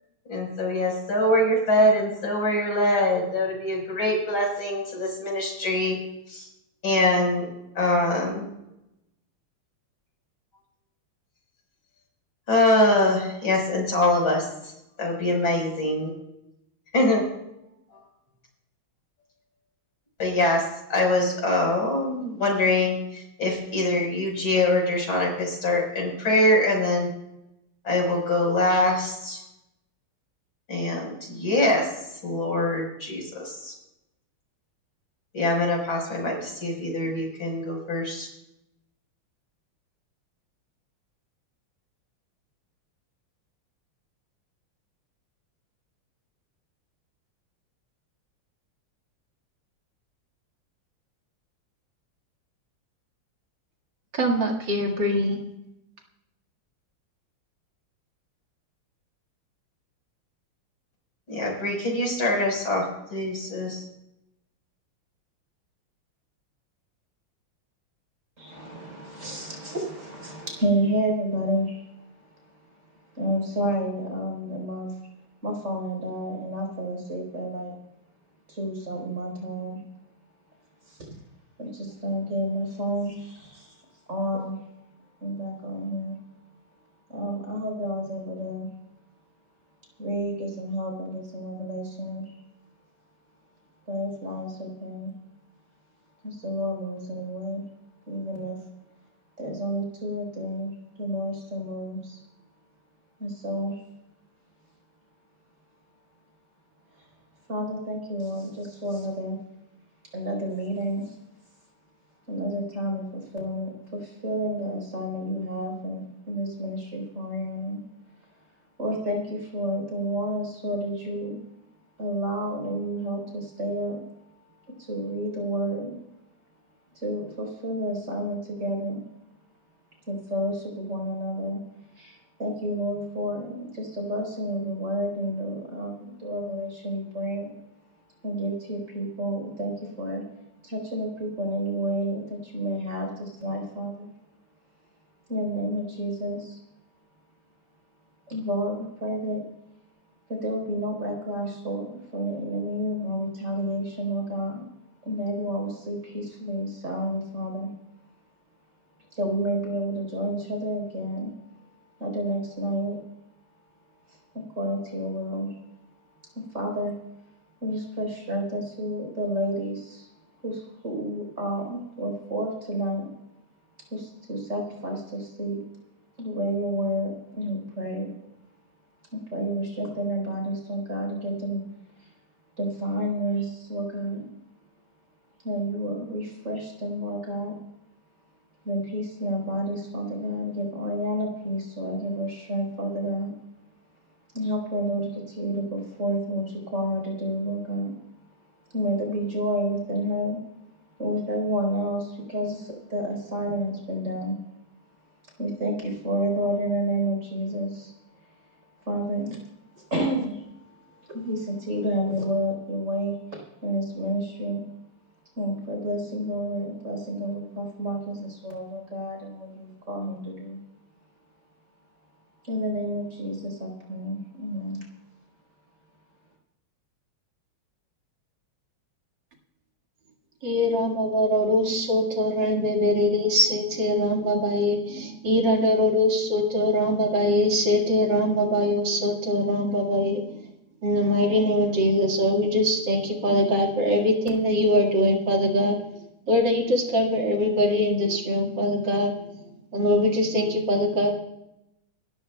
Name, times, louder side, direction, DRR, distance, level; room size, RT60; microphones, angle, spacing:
voice 1, 0.3-6.0 6.3-6.5 6.8-7.5 7.8-8.5 12.5-14.5 15.0-16.1 16.9-17.2 20.2-20.6 20.9-27.1 27.8-29.4 30.7-31.9 32.2-33.7 35.3-38.3 61.3-62.9 63.1-63.8, left 1 dB, 70° left, 0 dB, 5.5 m, -23 dB
voice 2, 54.1-55.4 230.4-240.4 240.8-249.1 249.7-251.2, left 1 dB, 60° right, 0 dB, 2.6 m, -23 dB
voice 3, 68.4-72.3 72.6-72.7 73.1-74.9 75.4-77.8 78.5-79.8 80.9-81.1 81.6-83.8 84.1-84.6 85.2-86.2 87.1-88.7 90.0-92.4 93.9-95.1 96.2-97.6 98.1-98.6 99.4-100.7 101.0-102.2 103.2-103.8 107.5-109.4 110.1-111.1 112.3-117.8 118.8-121.4 122.0-124.0 124.8-126.0 126.9-129.0 130.1-131.6 131.9-137.5 138.2-140.2 140.6-144.1 145.3-146.6 148.3-149.4 150.3-154.7 155.0-157.7 159.2-161.3 162.0-163.0 164.1-165.6 166.3-166.9 167.6-170.1 170.4-173.1 173.9-175.6 176.2-178.1 179.1-181.6 182.0-182.1 182.6-184.3 185.4-187.5 188.6-193.3 194.3-197.9 198.7-200.4 201.0-204.4 205.4-207.9 208.9-209.4 209.7-214.6 215.4-220.6 222.4-224.9, right 1 dB, 35° right, 0 dB, 4.6 m, -30 dB
28.5 x 14.0 x 2.3 m, 0.85 s
omnidirectional pair, 2.3 m